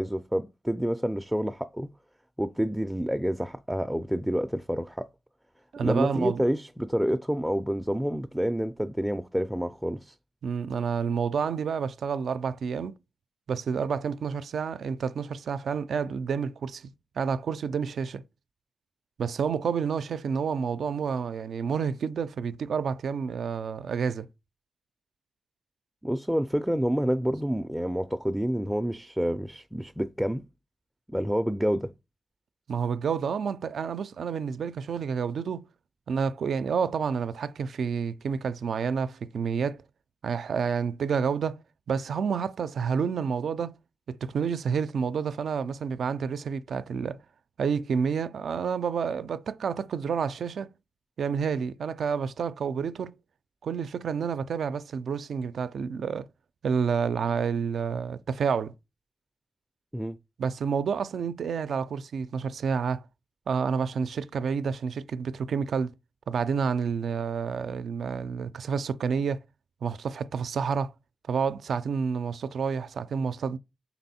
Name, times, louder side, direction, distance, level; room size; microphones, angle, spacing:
voice 1, 0.0-1.9 2.4-5.1 5.8-10.1 26.0-30.5 31.1-31.9 59.9-60.2, equal, 5° right, 0.4 m, -28 dB
voice 2, 5.7-6.4 10.4-12.9 13.5-16.9 17.2-18.2 19.2-24.3 32.7-35.6 36.1-39.8 40.2-41.6 41.9-43.7 44.1-47.2 47.6-50.7 51.2-53.1 53.6-56.3 56.6-58.7 60.4-63.0 63.5-65.9 66.3-69.4 69.8-70.9 71.3-73.6, right 6 dB, 80° right, 0.4 m, -29 dB
6.0 x 4.1 x 4.2 m
wide cardioid pair, 95°, 0 cm